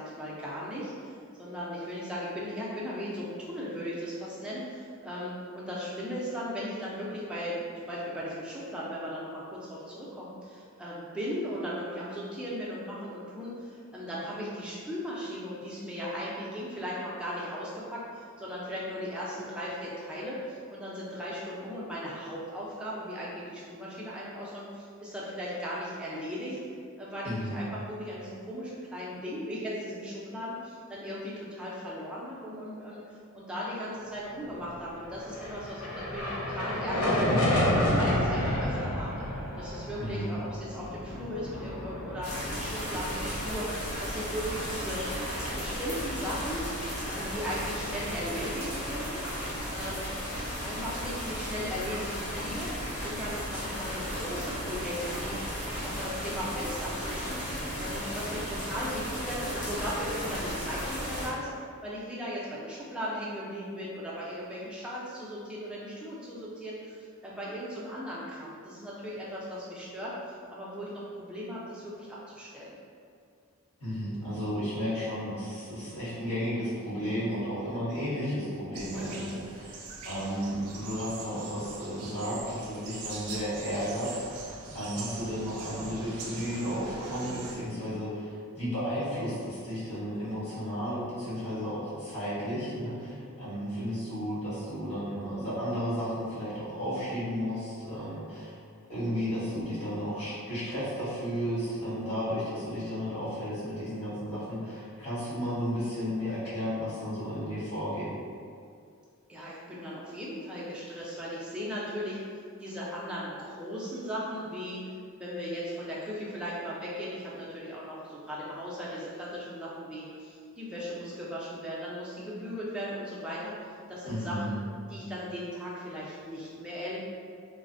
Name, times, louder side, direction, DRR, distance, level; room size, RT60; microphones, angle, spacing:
voice 1, 0.0-26.6 27.0-33.0 33.3-37.4 37.6-39.2 39.6-45.0 45.6-46.7 47.1-49.2 49.7-50.1 50.6-52.7 53.0-57.4 57.8-61.5 61.8-70.1 70.5-72.7 78.9-79.4 109.3-112.3 112.6-124.6 124.9-127.0, equal, 5° right, -7 dB, 0.4 m, -37 dB
voice 2, 27.2-27.6 40.0-40.3 73.8-79.8 80.0-98.5 98.9-108.2 124.0-124.5, equal, 90° left, -11 dB, 1.5 m, -33 dB
sound 1, 35.1-43.5, left 1 dB, 70° left, 0.5 m, -30 dB
sound 2, 42.2-61.3, equal, 30° left, 0.7 m, -35 dB
sound 3, 78.7-87.5, right 3 dB, 85° right, 0.4 m, -42 dB
3.1 x 2.0 x 2.5 m, 2.3 s
head